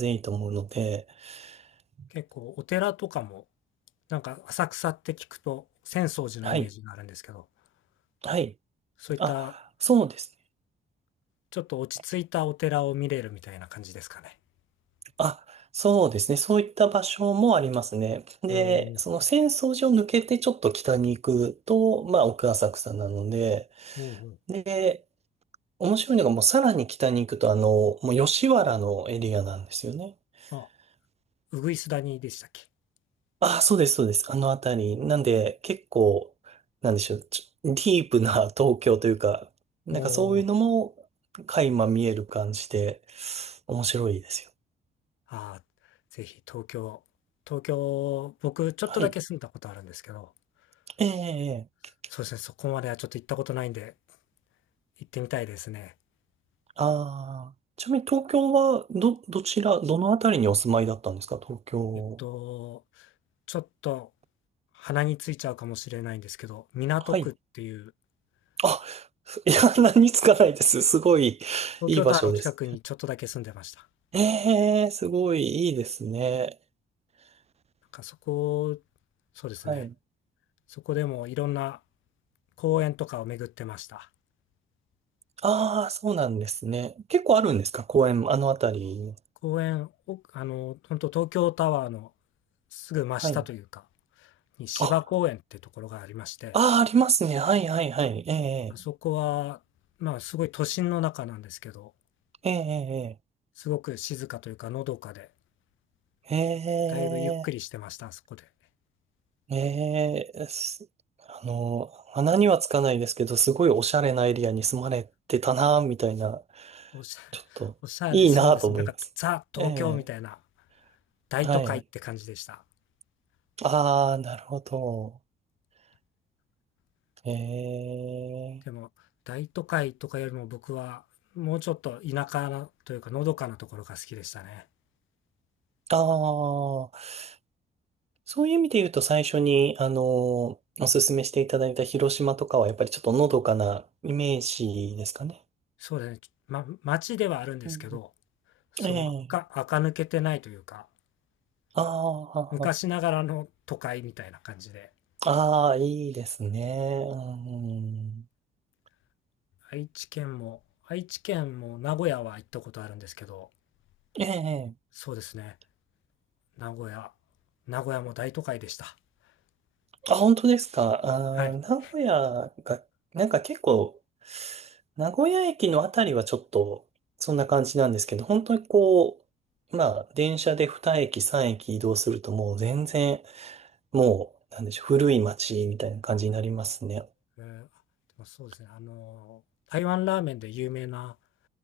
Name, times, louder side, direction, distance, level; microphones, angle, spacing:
voice 1, 0.0-1.6 6.4-6.7 8.2-8.5 9.2-9.5 9.8-10.3 15.2-24.2 24.5-25.0 25.8-30.1 30.4-30.5 33.4-36.3 36.8-39.5 39.9-40.9 41.3-44.5 48.9-49.1 51.0-51.6 56.8-57.5 57.8-62.2 67.1-67.3 68.6-72.4 74.1-76.5 79.7-79.9 85.4-89.1 93.2-93.4 94.7-94.9 96.5-98.7 102.4-103.1 106.3-107.5 109.5-110.8 111.3-116.9 117.3-117.7 118.1-118.9 119.6-120.0 121.4-121.7 123.6-125.1 127.2-128.6 135.9-137.3 138.3-145.4 147.7-148.0 148.8-149.3 151.8-152.7 155.2-158.2 164.1-164.7 170.0-172.8 173.1-173.9 174.3-174.7 175.0-176.8 177.2-179.2 179.7-183.7 183.9-187.1, right 7 dB, 35° right, 0.5 m, -25 dB
voice 2, 2.1-3.4 4.1-7.4 9.0-9.5 11.5-14.3 18.5-19.0 24.0-24.4 30.5-30.7 31.5-32.6 39.9-40.4 45.3-45.6 46.1-47.0 47.5-50.3 52.1-53.9 55.1-55.9 62.2-63.1 63.5-64.1 64.7-67.9 69.8-69.9 71.8-73.9 77.9-78.8 79.4-79.9 80.7-81.8 82.6-84.1 89.4-92.1 92.7-93.8 94.6-96.6 98.7-99.6 100.0-101.9 103.6-105.3 106.9-108.4 116.9-120.4 121.3-122.6 128.7-128.9 129.3-131.0 131.3-134.6 145.8-146.2 146.5-148.1 148.7-150.9 152.5-154.9 159.6-160.6 160.9-163.5 164.9-165.5 166.6-167.1 167.7-168.9 171.4-171.9 187.4-187.7 188.2-189.4 189.7-191.1, left 16 dB, 80° left, 0.5 m, -32 dB
cardioid pair, 90°, 20 cm